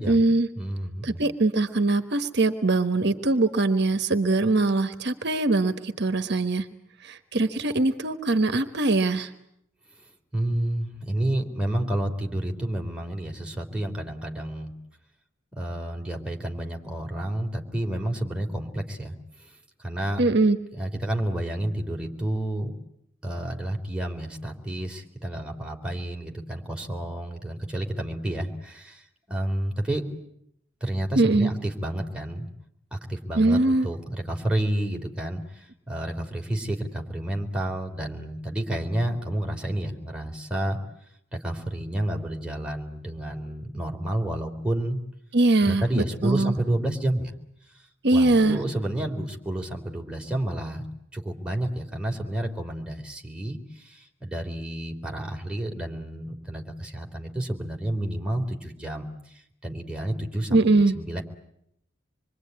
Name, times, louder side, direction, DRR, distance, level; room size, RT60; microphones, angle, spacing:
voice 1, 0.0-0.5 1.0-6.6 7.0-9.3 20.2-20.6 31.2-31.5 33.3-33.9 45.3-46.5 48.0-48.6 60.5-60.9, right 2 dB, 55° right, 9 dB, 1.2 m, -22 dB
voice 2, 0.5-1.2 10.3-14.7 15.5-20.2 20.7-22.7 23.2-29.0 29.3-30.1 30.8-32.5 32.9-40.8 41.3-45.0 45.6-47.3 48.1-50.9 51.1-60.6 60.9-61.2, right 1 dB, 5° right, 1 dB, 3.4 m, -30 dB
26.5 x 23.0 x 9.6 m, 0.76 s
head